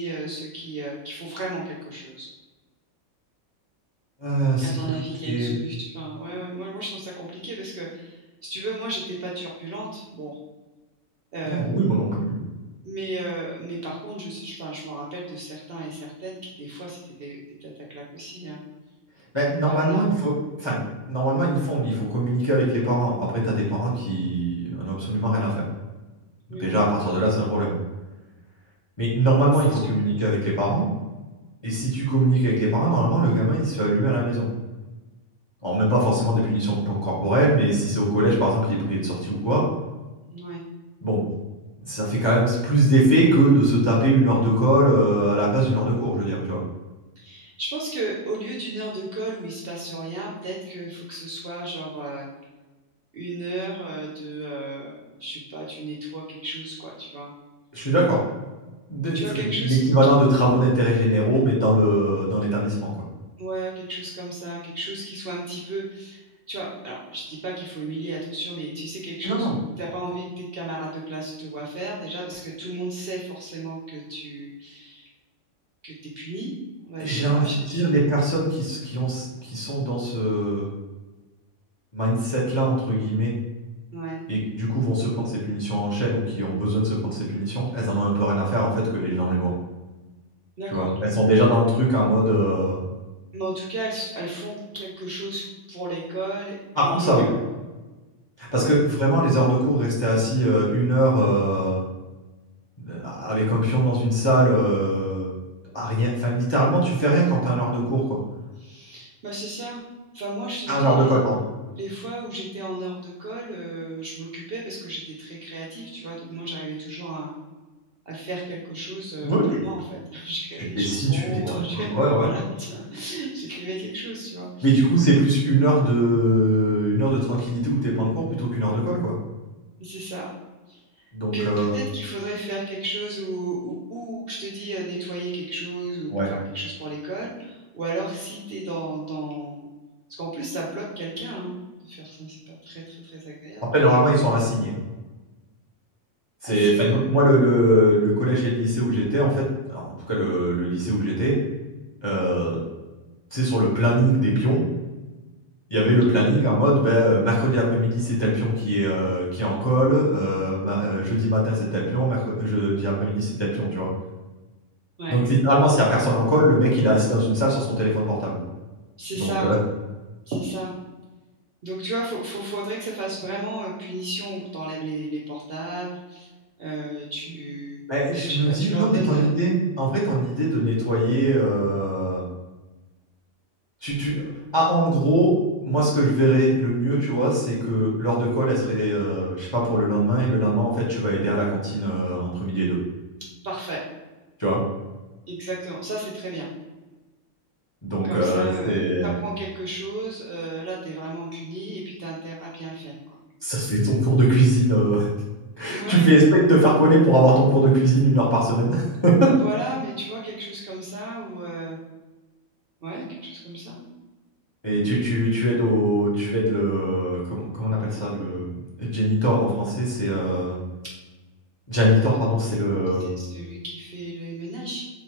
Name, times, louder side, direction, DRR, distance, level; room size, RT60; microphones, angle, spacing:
voice 1, 0.0-2.3 4.6-10.4 11.3-11.8 12.8-18.6 19.7-20.0 26.5-26.7 40.3-40.6 47.2-52.3 53.1-57.3 59.1-59.8 63.4-75.1 75.8-77.8 83.9-84.2 90.6-90.9 93.3-97.4 98.6-98.8 108.6-109.8 110.1-117.4 118.1-124.7 129.8-130.3 130.7-130.8 131.3-139.7 140.1-141.5 141.8-143.7 146.4-147.0 156.1-156.3 165.0-165.2 169.0-169.5 170.3-170.7 171.6-176.3 176.6-177.8 178.3-179.3 193.4-193.8 195.3-196.5 198.0-203.2 205.7-206.1 209.2-211.8 212.8-213.8 220.8-220.9 223.0-224.8, right 2 dB, 55° right, -3 dB, 0.7 m, -33 dB
voice 2, 4.2-4.7 5.2-5.6 11.4-12.4 19.3-25.6 26.6-27.8 29.0-30.9 31.6-34.5 35.6-39.6 41.0-41.2 41.8-46.6 57.7-58.2 58.9-62.9 69.2-69.5 77.0-80.7 81.9-83.3 84.3-89.5 90.7-92.9 96.8-97.2 98.4-101.8 102.8-105.4 105.7-108.2 110.7-111.4 119.2-119.6 120.8-121.4 121.8-122.3 124.6-129.1 131.1-131.7 136.1-136.3 143.7-144.7 146.4-149.4 149.7-151.4 152.0-152.6 153.3-154.6 155.7-163.9 165.1-168.4 169.1-169.6 177.9-182.2 183.8-184.2 184.5-185.3 185.6-192.8 194.4-194.6 197.8-199.2 203.4-205.1 205.6-209.2 214.6-220.6 221.7-223.4, right 1 dB, 25° left, -5 dB, 0.8 m, -21 dB
3.7 x 3.1 x 3.0 m, 1.2 s
omnidirectional pair, 1.4 m